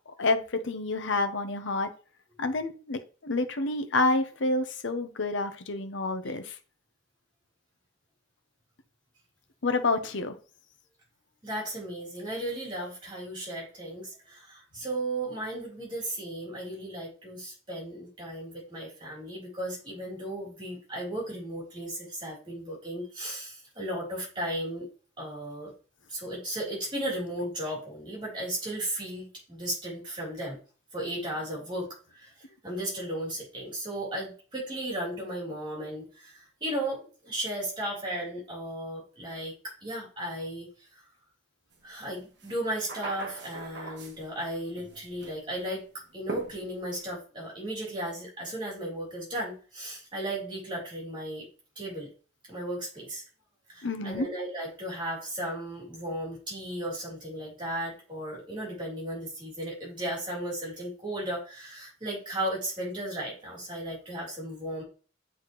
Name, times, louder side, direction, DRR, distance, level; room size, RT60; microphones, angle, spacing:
voice 1, 0.1-1.9 2.4-6.6 9.6-10.4 53.8-54.3, left 2 dB, 70° left, 7 dB, 0.8 m, -28 dB
voice 2, 11.4-24.9 25.2-25.7 26.1-30.6 30.9-32.3 32.6-40.7 41.8-51.5 51.8-52.1 52.5-53.2 53.7-64.8, right 1 dB, 25° right, -4 dB, 3.4 m, -35 dB
sound 1, 42.0-42.1 42.4-44.5 44.8-45.4 46.3-47.0, right 3 dB, 60° right, 1.4 m, -40 dB
7.8 x 4.2 x 3.1 m, 0.37 s
head